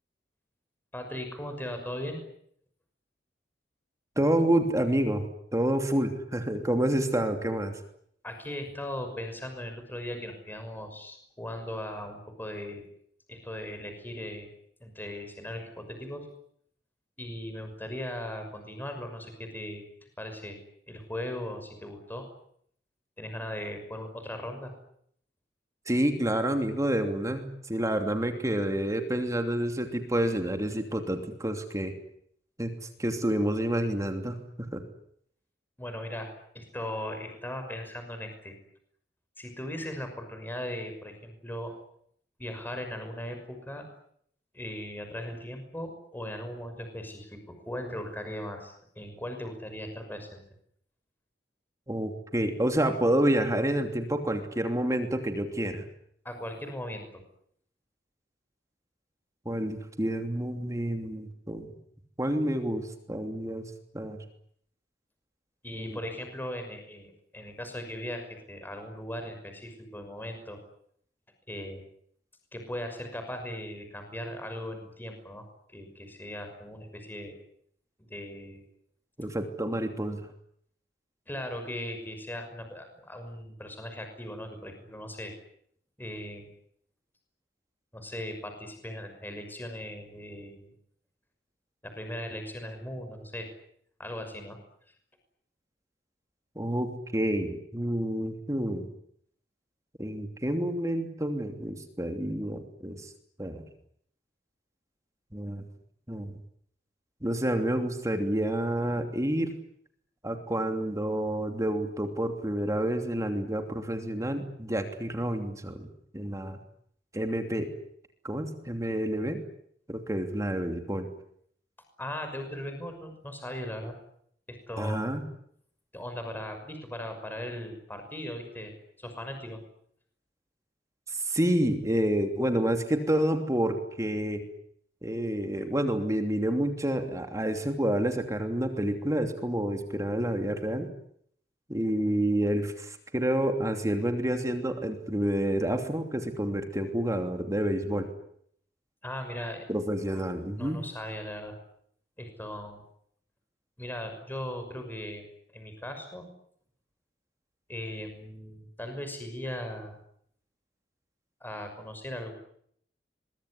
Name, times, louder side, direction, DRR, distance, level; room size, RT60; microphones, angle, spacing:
voice 1, 0.9-2.2 8.2-12.8 13.3-14.5 14.8-16.3 17.2-19.8 20.2-20.6 20.9-22.3 23.2-24.7 35.8-38.6 39.4-41.7 42.4-43.9 44.5-50.4 56.2-57.2 65.6-70.6 71.5-71.8 72.5-75.5 75.7-77.4 78.0-78.6 81.3-85.3 86.0-86.5 87.9-90.7 91.8-93.5 94.0-94.6 122.0-123.9 124.5-125.1 125.9-128.7 129.0-129.6 149.0-149.6 150.1-150.2 150.6-151.6 152.2-152.8 153.8-155.3 155.5-156.3 157.7-160.0 161.4-162.3, left 1 dB, 10° left, 6 dB, 6.0 m, -38 dB
voice 2, 4.2-5.3 5.5-7.8 25.9-32.0 32.6-32.7 33.0-34.4 34.7-34.8 51.9-55.8 59.4-61.7 62.2-63.7 63.9-64.2 65.7-66.0 79.2-80.3 96.6-98.9 100.0-103.1 103.4-103.6 105.3-105.6 106.1-106.3 107.2-109.5 110.2-115.9 116.1-116.6 117.1-117.7 118.2-119.4 119.9-121.1 124.8-125.2 131.1-134.4 135.0-140.9 141.7-148.1 149.7-150.8, right 1 dB, 20° right, 6 dB, 2.9 m, -29 dB
23.5 x 23.0 x 9.9 m, 0.68 s
head